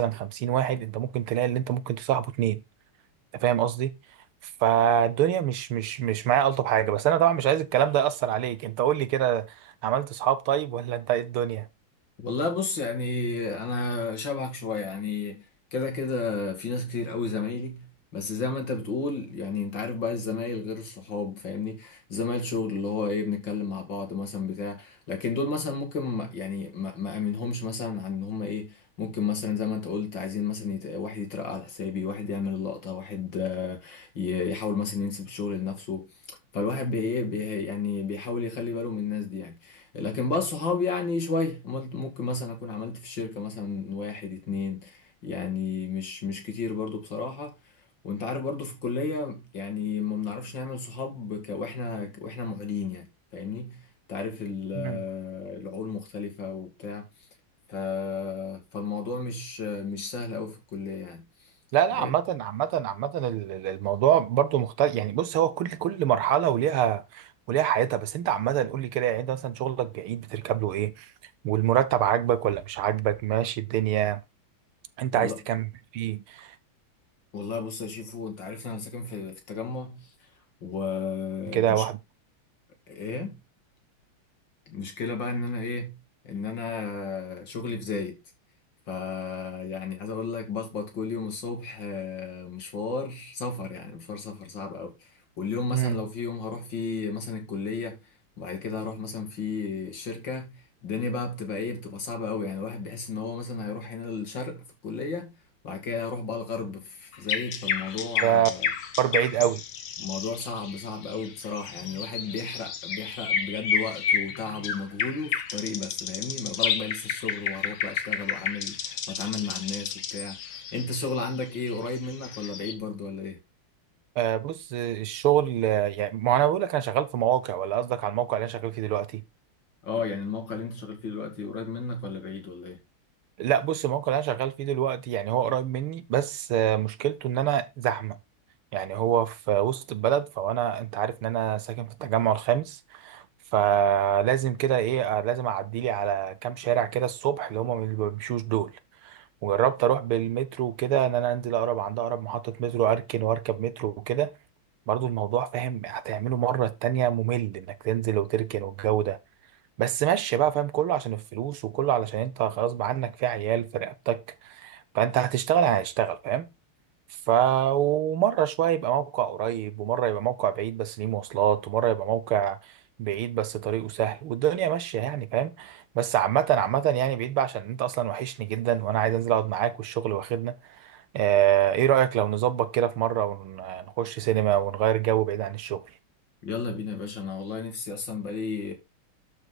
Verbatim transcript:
مثلا خمسين واحد، انت ممكن تلاقي اللي انت ممكن تصاحبه اتنين. انت فاهم قصدي؟ فالدنيا مش مش مش معايا الطف حاجه. بس انا طبعا مش عايز الكلام ده ياثر عليك. انت قول لي كده، عملت صحاب طيب ولا انت ايه الدنيا؟ والله بص يعني انا شبهك شويه يعني. كده كده في ناس كتير قوي زمايلي، بس زي ما انت بتقول يعني انت عارف بقى الزمايل غير الصحاب، فاهمني؟ زمايل شغل اللي هو ايه بنتكلم مع بعض مثلا بتاع، لكن دول مثلا ممكن ما- يعني ما ما امنهمش مثلا عن ان هم ايه. ممكن مثلا زي ما انت قلت عايزين مثلا يت... واحد يترقى على حسابي، واحد يعمل اللقطه، واحد آه، ي- يحاول مثلا ينسب الشغل لنفسه. فالواحد بي إيه بي يعني بيحاول يخلي باله من الناس دي يعني. لكن بقى الصحاب يعني شوية عملت- ممكن مثلا أكون عملت في الشركة مثلا واحد اتنين، يعني مش مش كتير برضو بصراحة. وانت عارف برضو في الكلية يعني ما بنعرفش نعمل صحاب ك- واحنا واحنا معيدين يعني، فاهمني؟ انت عارف ال- مم. العقول مختلفة وبتاع. ف... فالموضوع مش مش سهل أوي في الكلية يعني. لا لا، عامة عامة عامة ال- ال- الموضوع برضو مختلف يعني. بص، هو كل كل مرحلة وليها وليها حياتها. بس انت عامة قول لي كده، يعني انت مثلا شغلك بعيد بتركب له ايه؟ والمرتب عاجبك ولا مش عاجبك؟ ماشي الدنيا، انت عايز والله تكمل فيه؟ والله بص يا شيفو، انت عارف انا ساكن في في التجمع كده ومش واحد. ايه. المشكلة بقى ان انا ايه، ان انا شغلي في زايد. ف يعني عايز اقول لك بخبط كل يوم الصبح آه، مشوار سفر، يعني مشوار سفر صعب قوي. واليوم مثلا لو مم. في يوم هروح فيه مثلا الكلية، وبعد كده هروح مثلا في الشركة، الدنيا بقى بتبقى ايه، بتبقى صعبة قوي يعني. الواحد بيحس ان هو مثلا هيروح هنا الشرق في الكلية، وبعد كده هيروح بقى الغرب في زايد. فالموضوع ده حوار بعيد قوي. موضوع صعب صعب قوي بصراحة يعني. الواحد بيحرق بيحرق بجد وقته وتعبه ومجهوده في الطريق بس، فاهمني؟ ما بالك بقى لسه الشغل، وهروح بقى اشتغل واعمل واتعامل مع الناس وبتاع. انت الشغل عندك ايه، قريب منك ولا بعيد برضو ولا ايه؟ آه بص، الشغل آه، يعني ما انا بقول لك انا شغال في مواقع، ولا قصدك على الموقع اللي انا شغال فيه دلوقتي؟ اه يعني الموقع اللي انت شغال فيه دلوقتي قريب منك ولا بعيد ولا ايه؟ لا بص، الموقع اللي انا شغال فيه دلوقتي يعني هو قريب مني، بس آه، مشكلته ان انا زحمه. يعني هو في وسط البلد، فانا انت عارف ان انا ساكن في التجمع الخامس. فلازم كده ايه، آه، لازم اعدي لي على كام شارع كده الصبح اللي هم اللي ما بيمشوش دول. وجربت اروح بالمترو كده، ان انا انزل اقرب عند اقرب محطه مترو، اركن واركب مترو وكده. برضو الموضوع فاهم هتعمله مرة التانية ممل انك تنزل وتركن والجو ده. بس ماشي بقى، فاهم؟ كله عشان الفلوس، وكله علشان انت غصب عنك في عيال في رقبتك. فانت هتشتغل هتشتغل، فاهم؟ ف ومرة شوية يبقى موقع قريب، ومرة يبقى موقع بعيد بس ليه مواصلات، ومرة يبقى موقع بعيد بس طريقه سهل، والدنيا ماشية يعني، فاهم؟ بس عامة عامة يعني بعيد بقى عشان انت اصلا وحشني جدا، وانا عايز انزل اقعد معاك والشغل واخدنا. آه ايه رأيك لو نظبط كده في مرة ونخش سينما ونغير جو بعيد عن الشغل؟ يلا بينا يا باشا، انا والله نفسي اصلا بقالي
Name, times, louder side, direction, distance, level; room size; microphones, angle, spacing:
voice 1, 0.0-2.6 3.4-3.9 4.6-11.7 54.8-55.0 61.7-71.1 71.4-74.2 75.0-75.7 75.9-76.5 81.5-82.0 95.7-96.0 108.2-108.5 109.0-109.6 124.2-129.2 133.4-138.2 138.7-143.2 143.5-148.7 149.0-154.3 154.9-159.2 159.8-166.5 167.3-172.6 173.0-180.5 180.8-185.8, right 11 dB, 80° right, 1.7 m, -25 dB
voice 2, 12.2-15.4 15.7-17.9 18.1-36.1 36.5-47.5 48.0-53.8 54.1-57.1 57.7-61.2 62.0-62.1 75.1-75.4 77.3-80.1 80.6-81.8 82.9-83.4 84.7-86.0 86.2-88.2 88.9-95.1 95.4-98.0 98.4-105.3 105.6-108.6 110.0-123.4 129.8-132.8 186.4-188.7, left 4 dB, 55° left, 3.0 m, -32 dB
sound 1, 107.1-122.7, left 8 dB, 80° left, 2.2 m, -31 dB
12.0 x 5.4 x 4.0 m
omnidirectional pair, 2.4 m